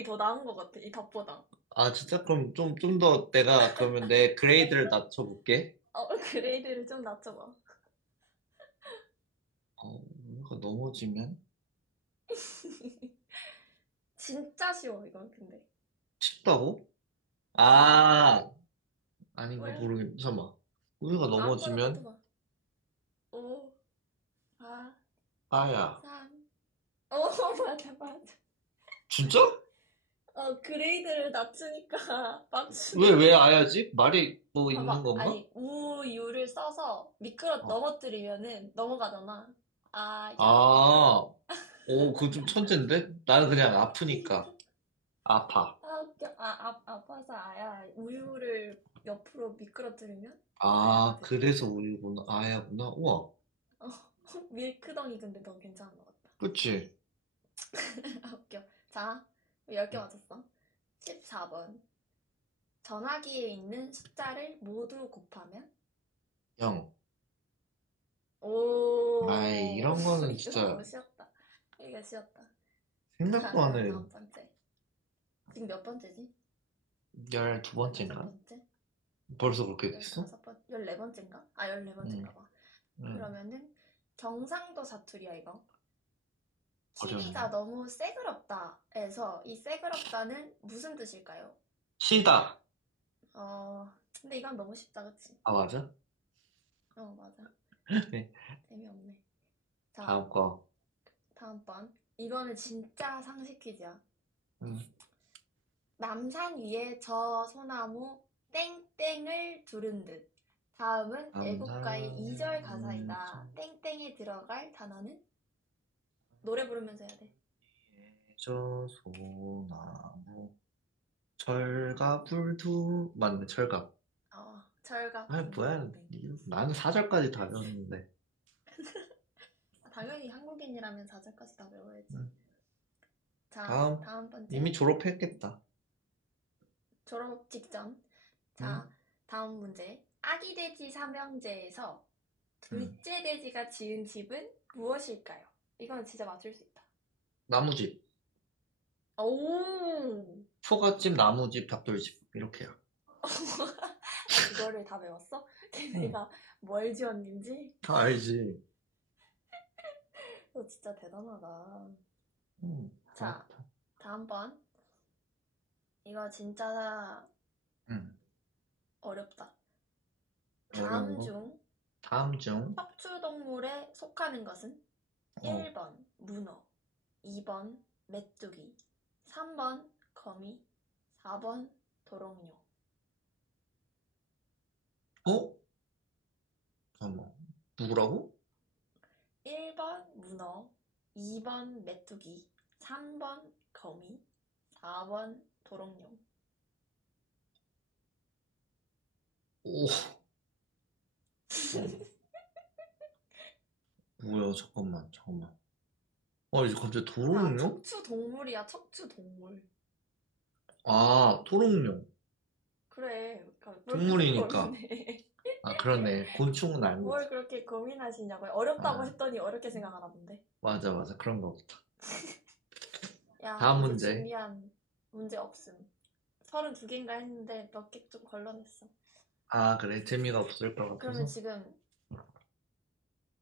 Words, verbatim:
더 나은 것 같아, 이 답보다. 아 진짜? 그럼 좀 좀 더 내가 그러면 내 그레이드를 낮춰볼게. 어 그레이드를 좀 낮춰봐. 어 이거 넘어지면? 진짜 쉬워 이건 근데. 쉽다고? 아 아닌가 모르겠. 잠깐만. 우유가 넘어지면? 오, 사, 아야. 삼. 오 맞아 맞아. 진짜? 어 그레이드를 낮추니까 맞추. 왜 왜 아야지? 말이 뭐 봐봐, 있는 건가? 아니 우유를 써서 미끄러 어. 넘어뜨리면은 넘어가잖아. 아. 아. 오 그거 좀 천재인데? 나는 그냥 아프니까. 아파. 아 웃겨. 아, 아 아파서 아야. 우유를 옆으로 미끄러뜨리면? 아 그래서 우유구나. 아야구나. 우와. 어, 밀크덩이 근데 더 괜찮은 것 같다. 그치? 웃겨. 자, 열 개 맞았어. 십사 번. 전화기에 있는 숫자를 모두 곱하면? 영. 오. 아이 이런 거는 진짜. 너무 쉬웠다. 이게 쉬웠다. 생각도 안 해. 다음 번째. 지금 몇 번째지? 열두 번째인가? 번째? 벌써 그렇게 됐어? 열네 번째인가? 아 열네 번째인가 봐. 음. 그러면은 경상도 사투리야 이거. 시기가 너무 새그럽다 에서 이 새그럽다는 무슨 뜻일까요? 시다. 어 근데 이건 너무 쉽다 그치? 아 맞아? 어 맞아. 네. 재미없네. 자, 다음 거. 다음 번. 이거는 진짜 상식 퀴즈야. 음. 남산 위에 저 소나무 땡땡을 두른 듯. 다음은 애국가의 이 절 가사이다. 땡땡에 들어갈 단어는? 노래 부르면서 해야 돼. 저 소나무 철갑을 두 맞네 철갑. 어 철갑. 아 뭐야 나는 사 절까지 다 외웠는데. 당연히 한국인이라면 사 절까지 다 외워야지. 응. 자 다음, 다음 번째. 이미 졸업했겠다. 졸업 직전. 자 응. 다음 문제. 아기 돼지 삼형제에서 둘째 응. 돼지가 지은 집은 무엇일까요? 이건 진짜 맞출 수 있다. 나무집. 오. 초가집, 나무집, 닭돌집 이렇게요. 이거를 다 외웠어? 걔네가 응. 뭘 지었는지? 다 알지. 너 진짜 대단하다. 응, 자, 다음번. 이거 진짜 응. 어렵다. 다음 중 다음 중 척추동물에 속하는 것은? 어. 일 번 문어, 이 번 메뚜기, 삼 번 거미, 사 번 도롱뇽. 어? 잠깐만 누구라고? 일 번 문어, 이 번 메뚜기, 삼 번 거미, 사 번 도롱뇽. 오. 뭐야 잠깐만 잠깐만. 아 이제 갑자기 도롱뇽? 아, 척추 동물이야 척추 동물. 아 토롱뇽. 그래. 동물이니까. 아 그러네. 곤충은 아니지. 뭘 그렇게 고민하시냐고요. 어렵다고 아. 했더니 어렵게 생각하나 본데. 맞아 맞아 그런 거 보다. 야, 다음 문제. 준비한 문제 없음. 서른두 개인가 했는데 몇 개 좀 걸러냈어. 아 그래? 재미가 없을 것 같아서? 그러면 지금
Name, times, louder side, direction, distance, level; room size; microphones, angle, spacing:
voice 1, 0.0-1.4 3.6-3.9 5.9-7.7 8.6-9.0 12.3-12.9 13.3-13.7 14.2-15.6 19.6-19.9 21.3-22.1 23.3-23.7 24.6-24.9 26.0-26.4 27.1-28.4 28.9-29.0 30.3-33.4 34.7-39.5 39.9-40.6 41.5-42.1 44.0-44.5 45.8-48.8 49.0-50.4 50.8-51.4 53.8-56.0 56.6-56.8 57.6-58.7 58.9-59.2 59.7-60.4 61.0-61.8 62.8-65.7 68.4-72.5 73.3-74.5 75.5-76.3 77.8-78.6 79.5-82.8 83.1-83.7 84.2-85.6 87.0-91.5 93.3-93.9 94.2-95.1 97.0-97.5 98.7-99.2 99.9-100.2 101.4-101.9 102.2-104.0 106.0-108.2 108.5-110.2 110.8-115.2 116.4-117.2 124.3-126.2 127.6-127.7 128.7-129.1 129.4-129.5 129.9-132.0 133.5-134.7 137.1-138.3 138.6-138.9 139.3-140.0 140.2-142.0 142.7-145.5 145.8-146.6 149.2-150.4 153.2-158.2 159.5-162.0 163.1-163.4 164.0-164.6 166.1-167.3 169.0-169.5 170.7-171.6 172.8-174.8 175.4-176.6 177.2-177.8 178.1-178.7 179.3-179.9 180.2-180.6 181.2-181.7 182.1-182.5 189.4-190.7 191.2-192.4 192.8-194.2 194.8-196.2 201.5-202.4 202.8-202.9 203.3-203.5 207.3-209.6 212.9-215.2 215.4-216.4 217.0-220.4 222.0-222.4 222.8-222.9 223.4-224.7 225.1-225.8 226.5-228.6 229.1-229.2 231.0-231.8, equal, 15° right, 1.0 m, -40 dB
voice 2, 1.8-5.7 9.8-10.0 10.2-11.4 16.2-16.8 17.6-18.5 19.4-20.5 21.0-22.0 25.5-26.0 29.1-29.6 33.0-35.2 40.4-41.3 41.9-44.4 45.3-45.7 50.6-53.3 56.4-56.9 66.6-66.8 69.2-70.8 73.2-74.0 77.2-78.3 79.4-80.3 82.0-82.3 83.0-83.2 87.0-87.3 92.0-92.5 95.5-95.9 97.9-98.5 100.0-100.6 104.6-104.8 111.4-112.1 112.9-113.1 118.5-120.5 121.5-123.9 125.3-128.0 132.1-132.3 133.7-134.0 134.5-135.5 138.6-138.8 142.7-142.9 147.5-147.9 150.6-152.7 154.3-154.6 155.9-156.1 157.9-158.6 162.6-162.9 163.2-163.3 167.9-168.1 170.7-171.3 172.1-172.8 175.4-175.6 185.3-185.5 187.0-187.3 187.8-188.2 199.6-200.1 201.7-201.8 204.2-205.5 206.5-207.8 210.8-212.0 213.9-214.7 215.6-217.1 220.6-221.5 223.6-224.2 229.5-231.3, right 5 dB, 85° right, 0.6 m, -27 dB
6.1 x 4.4 x 3.8 m
head